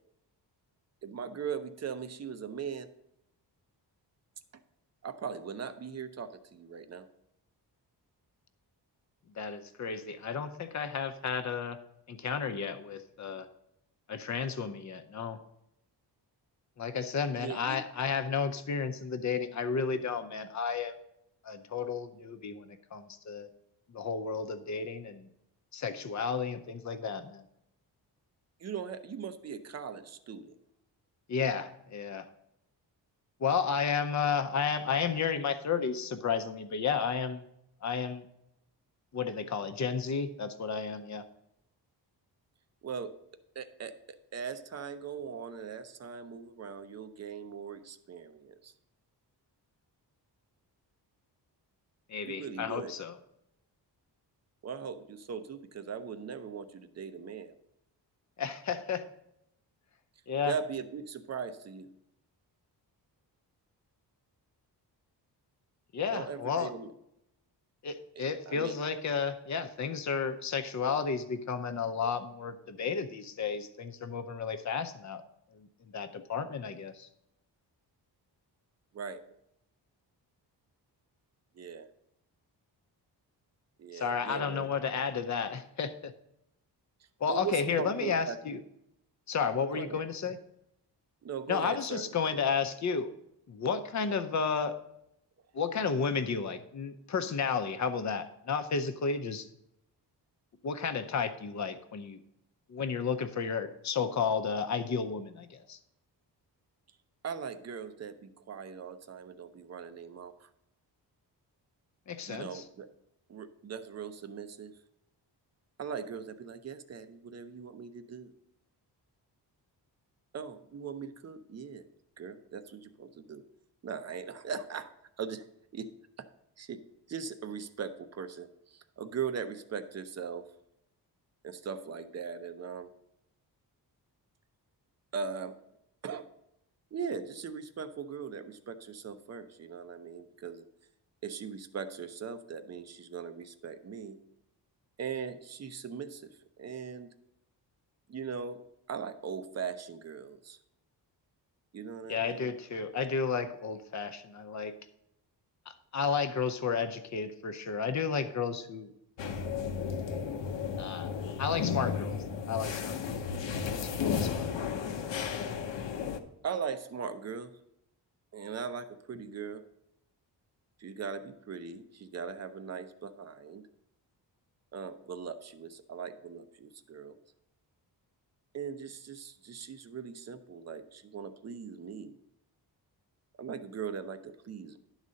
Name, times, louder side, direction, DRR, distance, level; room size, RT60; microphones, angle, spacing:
voice 1, 1.0-2.9 5.0-7.1 17.3-17.8 28.6-30.5 42.8-43.1 43.6-48.7 52.2-52.9 54.6-57.5 60.5-61.9 66.1-66.9 68.2-68.8 78.9-79.2 81.5-81.9 83.8-84.7 87.3-88.4 89.7-90.0 91.2-92.4 107.2-110.5 112.3-112.9 113.3-114.8 115.8-118.3 120.3-121.8 122.2-123.4 123.8-124.9 125.2-125.5 125.7-126.3 126.6-126.8 127.1-130.5 131.4-132.9 135.1-135.6 136.0-136.3 136.9-140.6 141.2-144.2 145.0-146.3 146.6-147.1 148.1-148.6 148.9-150.6 151.7-152.5 166.4-167.5 168.3-169.6 170.8-173.6 174.7-177.2 178.5-182.1 183.4-184.8, right 6 dB, 40° right, 10 dB, 0.7 m, -39 dB
voice 2, 9.4-11.8 12.1-13.5 14.1-15.4 16.8-21.0 21.4-23.5 23.9-25.3 25.7-27.5 31.3-32.3 33.4-37.4 37.8-38.2 39.1-41.2 52.1-53.1 58.4-59.0 60.3-60.5 65.9-66.7 67.8-75.2 75.9-77.1 83.9-86.1 87.2-88.6 89.3-90.4 91.5-93.1 93.5-94.8 95.5-99.5 100.6-102.2 102.7-105.8 112.1-112.6 152.1-154.7 155.9-158.9 160.8-161.1 161.4-162.2 162.5-163.2 163.6-164.5 164.8-165.1, left 6 dB, 40° left, 9 dB, 0.7 m, -32 dB
sound 1, 159.2-166.2, left 7 dB, 85° left, 0.8 m, -34 dB
11.0 x 4.1 x 6.3 m, 0.80 s
wide cardioid pair, 135°, 42 cm